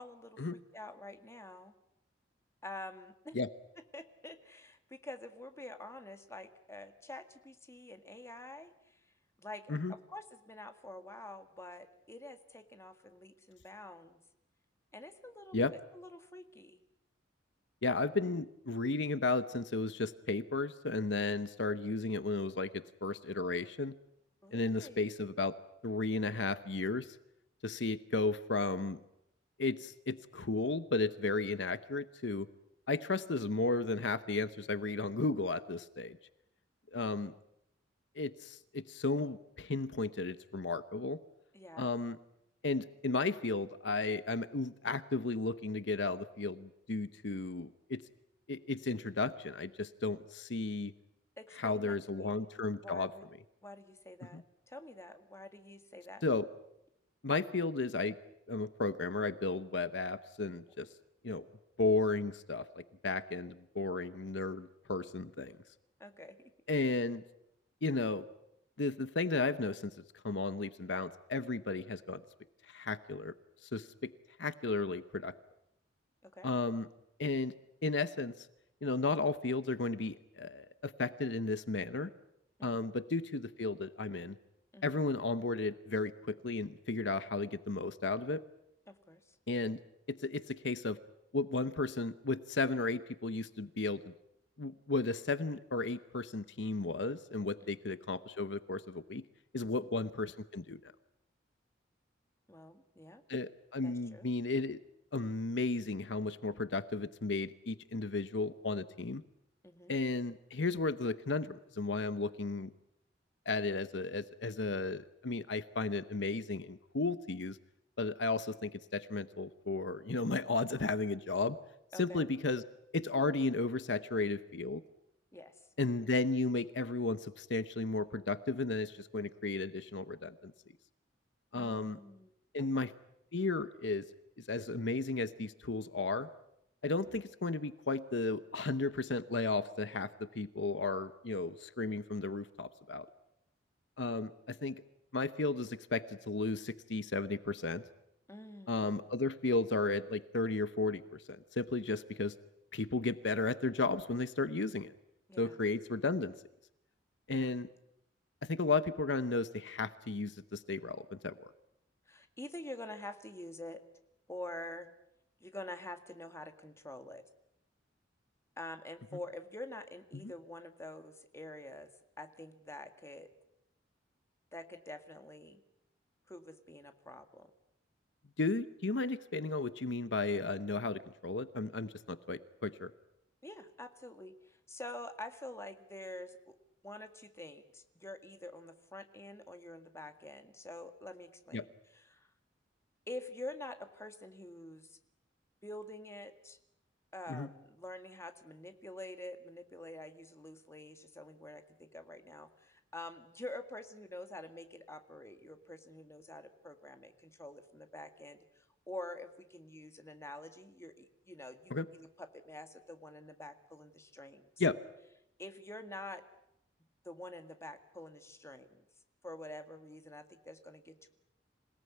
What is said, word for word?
a little Mhm. freaked out right now, um, Yeah. because if we're being honest, like, uh, ChatGPT and AI, like, of Mhm. course, it's been out for a while, but it has taken off in leaps and bounds, and it's a little it's a Yep. little freaky. Yeah, I've been reading about it since it was just papers and then started using it when it was, like, its first iteration, and in the Really? space of about three and a half years to see it go from, "It's it's cool, but it's very inaccurate," to, "I trust this more than half the answers I read on Google at this stage." Um, it's it's so pinpointed, it's remarkable. Yeah. Um, and in my field, I am l actively looking to get out of the field due to its i its introduction. I just don't see how Explain that there's a to me. long-term Why job for why me. why do you say Mhm. that? Tell me that. Why do you say that? So, my field is I am a programmer, I build web apps and just, you know, boring stuff, like back-end, boring nerd person things. Okay. And, you know, the the thing that I've noticed since it's come on leaps and bounds, everybody has gone spectacular so spectacularly productive. Okay. Um, and in essence, you know, not all fields are going to be, uh, affected in this manner, um, Mhm. but due to the field that I'm in, Mhm. everyone onboarded very quickly and figured out how to get the most out of it. Of course. And it's a it's a case of what one person with seven or eight people used to be able to w what a seven or eight person team was and what they could accomplish over the course of a week is what one person can do now. Well, yeah, Eh, I that's true. mean, it i amazing how much more productive it's made each individual on a team, Mhm. and here's where the conundrum is and why I'm looking at it as a as as a I mean, I find it amazing and cool to use, but I also think it's detrimental for, you know, my odds of having a job simply Okay. because it's already an oversaturated field, Yes. and then you make everyone substantially more productive, and then it's just going to create additional redundancies. Um, Mm, and my okay. fear is is as amazing as these tools are, I don't think it's going to be quite the one hundred percent layoffs that half the people are, you know, screaming from the rooftops about. Um, I think my field is expected to lose sixty, seventy percent. Mm. Um, other fields are at, like, thirty or forty percent simply just because people get better at their jobs when they start using it, so it Yeah. creates redundancies. And Right. I think a lot of people are gonna notice they have to use it to stay relevant at work. Either you're gonna have to use it or you're gonna have to know how to control it. Um, and Mhm. for if you're not in either Mhm. one of those areas, I think that could that could definitely prove as being a problem. Do do you mind expanding on what you mean by, uh, know how to control it? I'm I'm just not quite quite sure. Yeah, absolutely. So I feel like there's w- one or two things. You're either on the front end or you're on the back end. So let me explain. Yep. If you're not a person who's building it, Mhm. um, learning how to manipulate it, manipulate, I use it loosely, it's just the only word I can think of right now. Um, you're a person who knows how to make it operate. You're a person who knows how to program it, control it from the back end. Or if we can use an analogy, you're, e- you know, you would Okay. be the puppet master, the one in the back pulling the strings. Yep. If you're not the one in the back pulling the strings for whatever reason, I think there's going to get to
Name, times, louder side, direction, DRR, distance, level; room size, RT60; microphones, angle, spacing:
voice 1, 0.0-1.7 2.6-3.4 3.9-9.0 9.4-14.2 14.9-16.8 24.4-25.0 41.5-41.9 51.4-52.4 52.7-53.2 53.6-56.2 65.4-65.5 66.0-66.5 76.2-76.5 84.7-85.0 88.9-89.4 97.6-97.7 99.6-99.9 102.5-103.2 103.8-104.3 109.6-110.0 121.9-122.3 125.3-125.6 131.5-132.9 148.3-148.8 155.3-155.6 157.3-157.5 162.1-163.8 164.3-164.9 165.4-167.2 168.6-171.9 172.2-173.3 174.5-175.6 176.3-177.5 183.4-186.6 186.8-191.7 191.9-192.3 193.1-195.0 195.6-196.6 197.1-214.5 215.4-216.2 217.0-218.8 219.2-221.1, left 1 dB, 15° left, 7 dB, 1.9 m, -48 dB
voice 2, 17.8-23.9 24.5-25.5 25.8-27.1 27.6-29.0 29.6-32.5 32.9-36.2 36.9-37.3 38.2-41.2 41.8-42.2 42.6-48.0 48.5-50.9 51.6-53.1 54.3-54.4 56.2-56.5 57.2-58.1 58.5-60.9 61.2-61.4 61.8-65.5 66.7-67.2 67.8-68.2 68.8-70.0 70.2-72.2 72.7-73.3 73.6-74.1 74.4-75.3 76.4-76.9 77.2-77.5 77.8-78.3 78.8-82.1 82.6-84.4 84.8-88.4 89.5-89.8 90.1-91.0 91.3-94.1 94.6-99.2 99.5-100.9 103.3-104.8 105.1-109.2 109.9-112.7 113.5-117.6 118.0-121.6 121.9-122.6 122.9-124.8 125.8-130.5 131.5-132.0 132.5-132.9 133.3-134.0 134.5-136.3 136.8-143.1 144.0-144.8 145.1-147.8 148.7-152.3 152.7-154.9 155.4-156.3 157.3-157.7 158.4-161.5 170.1-170.2 178.4-182.9 191.5-191.6 197.3-197.5 211.7-211.9 214.6-214.8, left 3 dB, 70° left, 14 dB, 0.9 m, -34 dB
27.0 x 18.0 x 9.5 m, 0.81 s
head